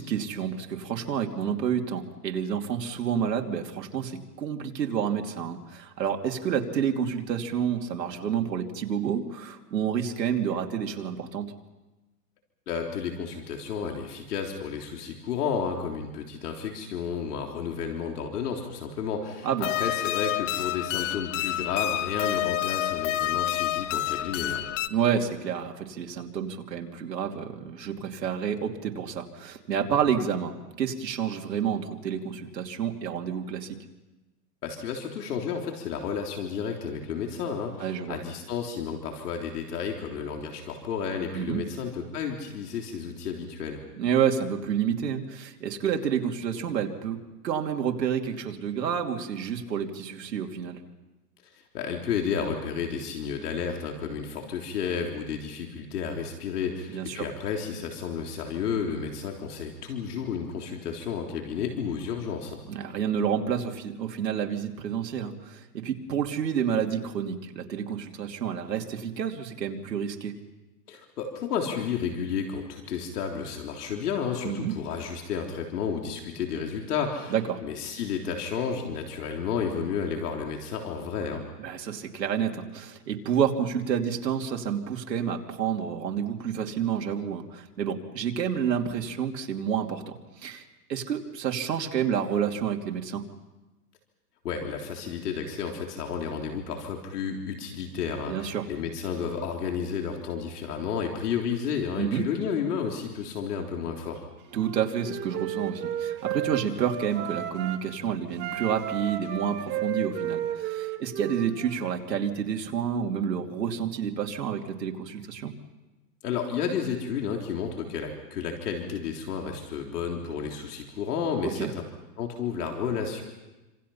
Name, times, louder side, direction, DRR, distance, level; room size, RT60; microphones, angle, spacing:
voice 1, 0.0-11.5 19.4-19.7 24.9-33.8 37.8-38.2 41.3-41.6 44.0-47.2 47.4-50.8 56.9-57.3 62.7-70.3 74.4-74.7 77.3-77.6 81.6-90.6 90.9-93.2 98.1-98.6 102.0-102.3 104.5-115.5 121.4-121.7, right 8 dB, 85° right, 3 dB, 3.0 m, -29 dB
voice 2, 12.7-19.5 19.8-24.6 34.6-43.8 51.5-62.6 70.9-77.3 77.6-81.4 94.4-104.3 116.2-121.8 122.2-123.2, left 6 dB, 70° left, 1 dB, 3.7 m, -32 dB
creepy music, 19.6-24.9, left 14 dB, 50° left, 1.0 m, -28 dB
Wind instrument woodwind instrument, 104.5-107.9 108.3-112.0, right 10 dB, 20° right, 1.9 m, -33 dB
27.5 x 26.5 x 5.7 m, 1.1 s
hypercardioid pair, 155°, 48 cm